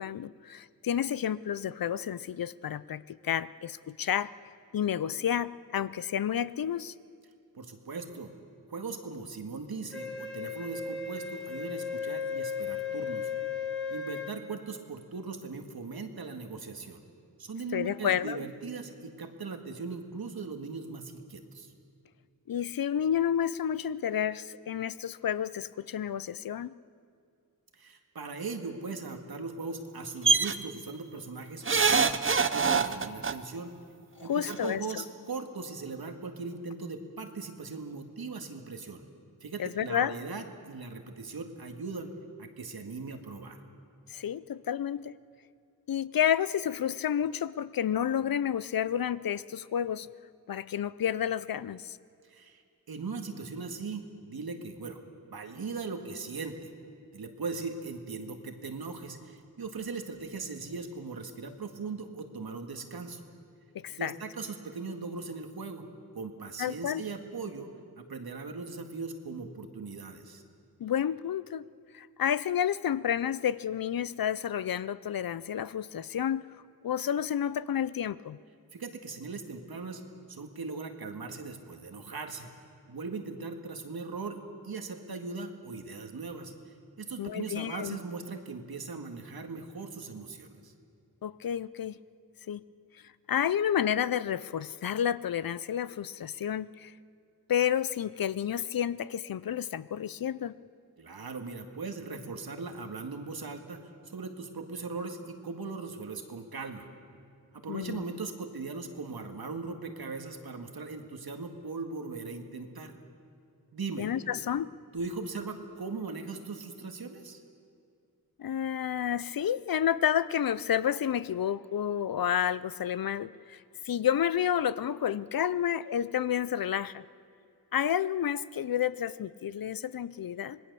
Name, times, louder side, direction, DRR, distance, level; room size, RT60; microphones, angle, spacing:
voice 1, 0.0-4.3 4.7-6.9 17.7-18.4 22.5-26.7 34.2-35.0 39.6-40.1 44.1-45.2 45.9-50.1 50.5-52.0 63.7-64.1 66.6-67.0 70.8-71.7 71.9-76.5 76.8-78.4 87.2-88.0 91.2-92.0 92.5-92.6 93.3-96.9 97.5-100.5 107.7-108.0 114.0-114.7 118.4-127.0 127.7-130.6, left 9 dB, 65° left, 18 dB, 0.6 m, -30 dB
voice 2, 7.5-8.3 8.7-13.3 13.9-17.0 17.4-21.7 27.7-33.7 34.2-39.0 39.4-42.1 42.4-43.6 52.2-52.6 52.9-55.0 55.3-56.7 57.1-63.2 63.9-65.8 66.2-67.7 68.0-70.4 78.7-80.0 80.3-82.5 82.9-90.7 101.0-106.9 107.5-112.9 113.7-114.1 114.9-117.4, right 4 dB, 75° right, 5 dB, 2.0 m, -39 dB
Wind instrument woodwind instrument, 9.9-14.4, left 6 dB, ahead, 3.2 m, -35 dB
sound 1, 30.2-30.5 31.7-33.3 34.5-34.6 34.9-35.0, right 5 dB, 35° right, 0.7 m, -24 dB
26.0 x 19.5 x 6.9 m, 2.4 s
wide cardioid pair, 80°, 37 cm